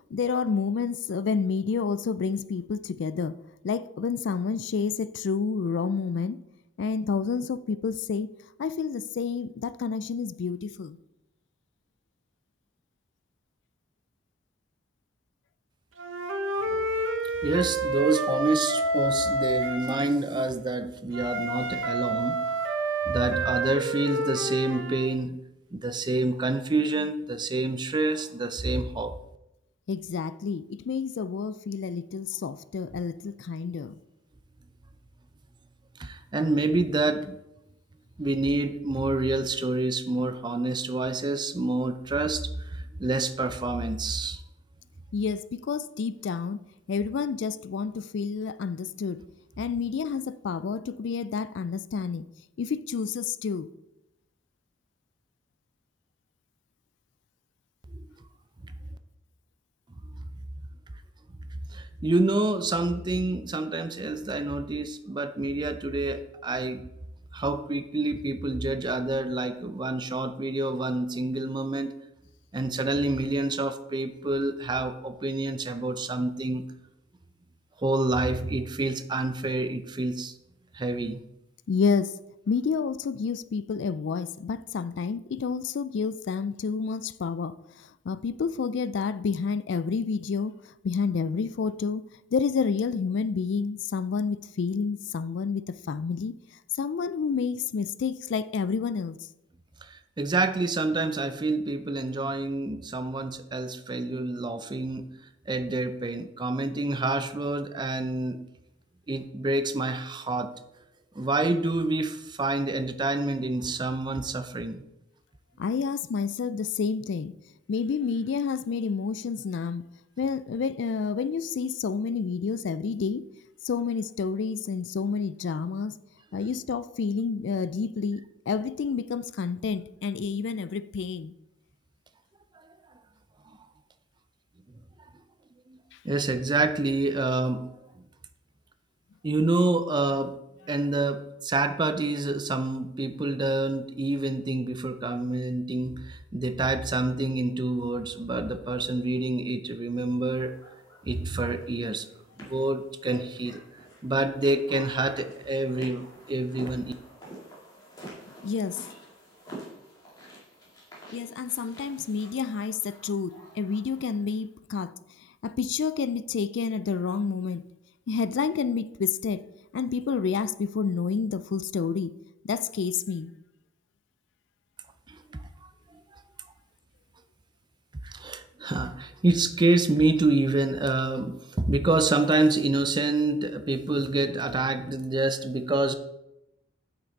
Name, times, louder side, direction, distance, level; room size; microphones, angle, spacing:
voice 1, 0.0-3.3 3.6-6.4 6.8-8.3 8.6-11.0 29.9-33.9 45.1-46.6 46.9-49.2 49.6-52.2 52.6-53.7 81.7-82.1 82.5-90.5 90.8-92.0 92.3-96.3 96.8-99.2 115.6-117.3 117.7-119.8 120.2-123.2 123.6-125.9 126.3-131.3 158.4-158.9 161.1-164.9 165.4-167.6 168.1-169.4 169.7-172.1 172.4-173.3, left 5 dB, 65° left, 0.3 m, -29 dB
Wind instrument woodwind instrument, 16.0-20.1 21.1-25.0, right 2 dB, 85° right, 0.9 m, -28 dB
voice 2, 17.4-22.4 23.1-25.4 25.7-29.1 36.0-37.4 38.2-44.4 58.6-58.7 61.7-66.9 67.3-71.9 72.5-76.6 77.8-80.3 80.7-81.2 100.2-105.1 105.5-108.5 109.1-110.5 111.2-114.8 135.7-135.8 136.0-137.7 139.2-140.4 140.7-150.5 151.0-152.1 152.4-153.6 154.0-156.9 175.1-175.4 178.0-185.9, right 2 dB, 25° right, 0.5 m, -27 dB
sound 1, 150.3-164.4, right 1 dB, 20° left, 2.1 m, -48 dB
8.5 x 5.9 x 4.0 m
head